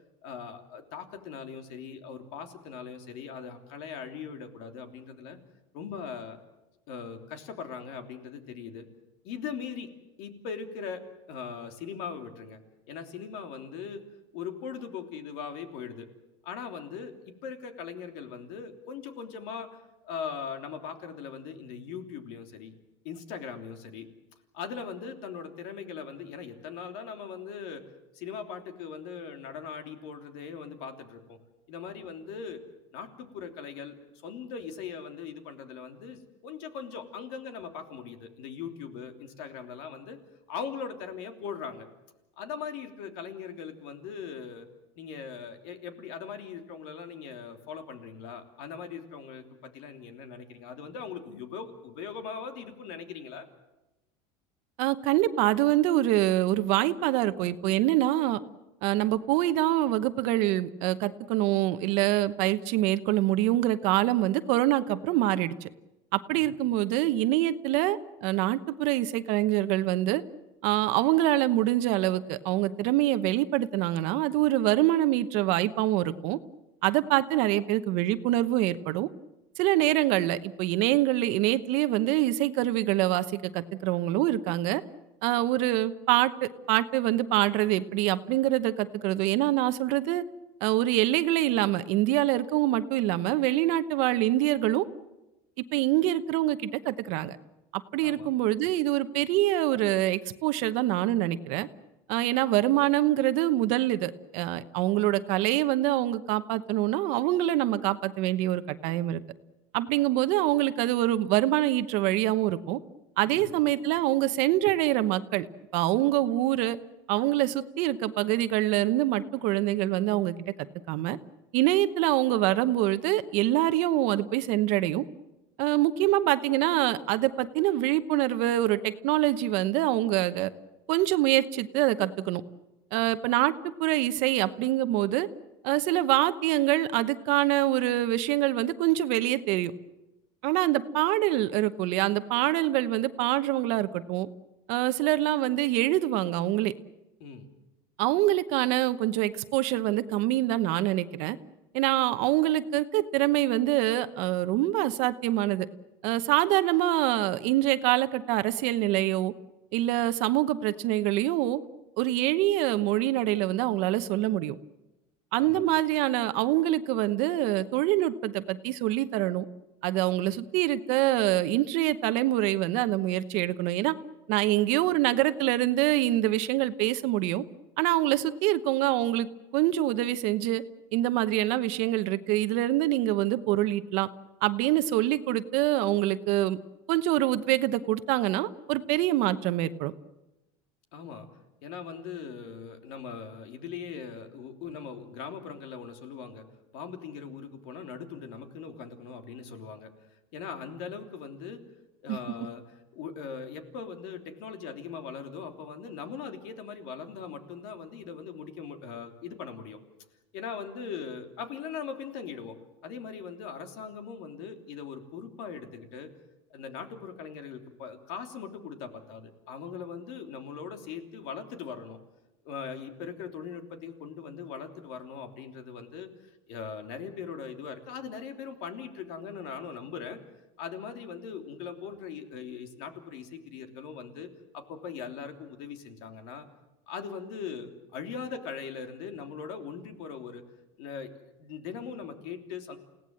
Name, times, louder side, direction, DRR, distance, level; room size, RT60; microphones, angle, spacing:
voice 1, 0.2-5.4 5.7-6.4 6.9-8.9 9.2-9.9 10.2-12.6 12.9-14.0 14.3-16.1 16.4-22.7 23.0-24.1 24.5-27.8 28.1-31.4 31.7-32.6 32.9-34.0 34.2-40.2 40.5-41.9 42.4-44.7 45.0-53.5 66.3-66.5 98.0-98.3 113.2-113.6 147.2-147.5 165.4-165.6 190.9-191.3 191.6-196.5 196.7-201.6 202.0-209.8 210.3-212.6 212.8-216.1 216.5-222.0 222.4-230.2 230.6-234.3 234.5-236.5 236.9-240.4 240.8-241.1 241.4-242.8, left 6 dB, 70° left, 5 dB, 3.2 m, -40 dB
voice 2, 54.8-58.4 58.8-65.7 66.1-70.2 70.6-76.4 76.8-79.1 79.6-84.8 85.2-90.2 90.6-94.9 95.7-97.4 97.7-101.7 102.1-109.2 109.7-112.8 113.2-115.5 115.7-116.8 117.1-120.3 120.9-121.2 121.5-125.0 125.6-130.5 130.9-132.4 132.9-133.5 133.8-135.3 135.6-139.7 140.4-144.3 144.7-146.7 148.0-151.4 151.7-155.7 156.0-159.3 159.7-161.6 162.0-164.5 165.3-169.4 169.8-173.9 174.3-177.4 177.8-179.3 179.5-180.6 180.9-184.1 184.4-186.6 186.9-189.9 202.1-202.2, right 15 dB, 65° right, 11 dB, 0.9 m, -25 dB
29.5 x 17.0 x 7.7 m, 1.0 s
cardioid pair, 150°, 13 cm